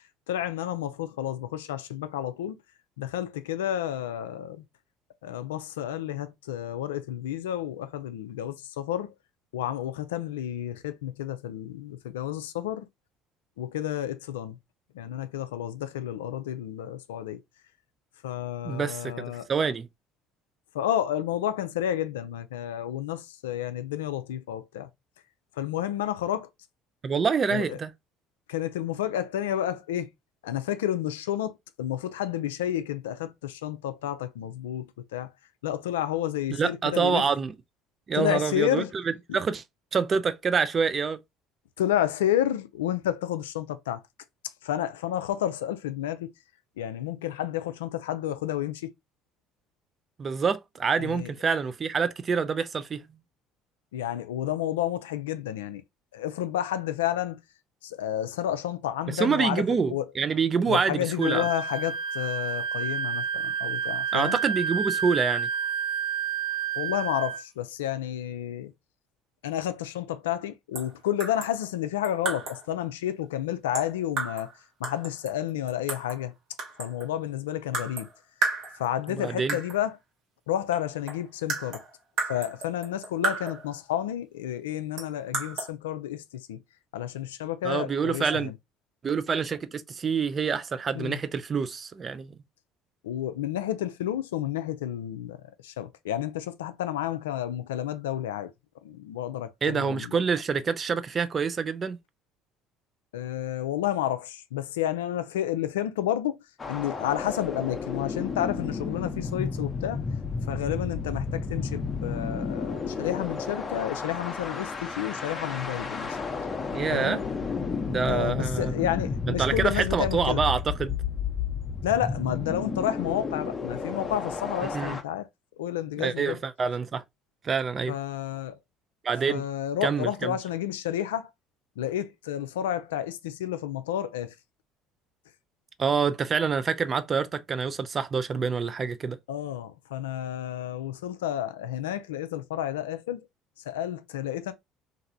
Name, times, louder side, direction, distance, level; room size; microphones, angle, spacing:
voice 1, 0.3-2.6 3.0-4.6 5.2-9.1 9.5-12.9 13.6-14.6 14.9-17.4 18.2-19.5 20.7-24.9 25.6-26.5 27.5-27.8 28.5-30.1 30.4-35.3 35.6-37.3 38.1-38.9 41.8-44.0 44.6-46.3 46.8-48.9 51.0-51.3 53.9-55.8 56.1-57.4 57.8-60.1 60.7-64.4 66.8-68.7 69.4-74.5 74.8-76.3 76.8-78.1 78.8-80.0 80.5-81.8 82.2-86.6 86.9-88.5 90.9-91.2 93.0-98.5 98.8-100.2 103.1-106.4 106.7-110.0 110.5-116.2 116.9-117.2 118.1-120.4 121.8-125.3 125.6-126.4 127.9-128.6 129.3-131.3 131.8-134.3 139.3-143.3 143.7-144.5, left 11 dB, 85° left, 0.3 m, -30 dB
voice 2, 18.6-19.9 27.0-27.9 36.5-37.5 38.1-39.6 39.9-41.2 50.2-53.0 59.1-61.4 64.1-65.5 79.1-79.6 87.6-88.5 89.0-92.3 99.6-102.0 116.7-117.2 117.9-118.7 119.3-121.0 124.7-125.0 126.0-127.0 127.4-127.9 129.0-129.4 129.8-130.4 135.8-139.2, right 5 dB, 40° right, 0.4 m, -27 dB
Wind instrument woodwind instrument, 61.2-67.4, right 7 dB, 80° right, 1.0 m, -30 dB
sound 1, 70.7-70.9 71.2-72.7 73.7-74.5 74.8-76.2 76.6-77.1 77.7-78.1 78.4-79.1 79.5-79.8 80.7-80.8 81.1-83.7 85.0-85.7, right 4 dB, 60° right, 1.1 m, -33 dB
sound 2, 106.6-125.0, left 5 dB, 30° left, 0.7 m, -32 dB
2.9 x 2.5 x 2.5 m
hypercardioid pair, 65°, 0 cm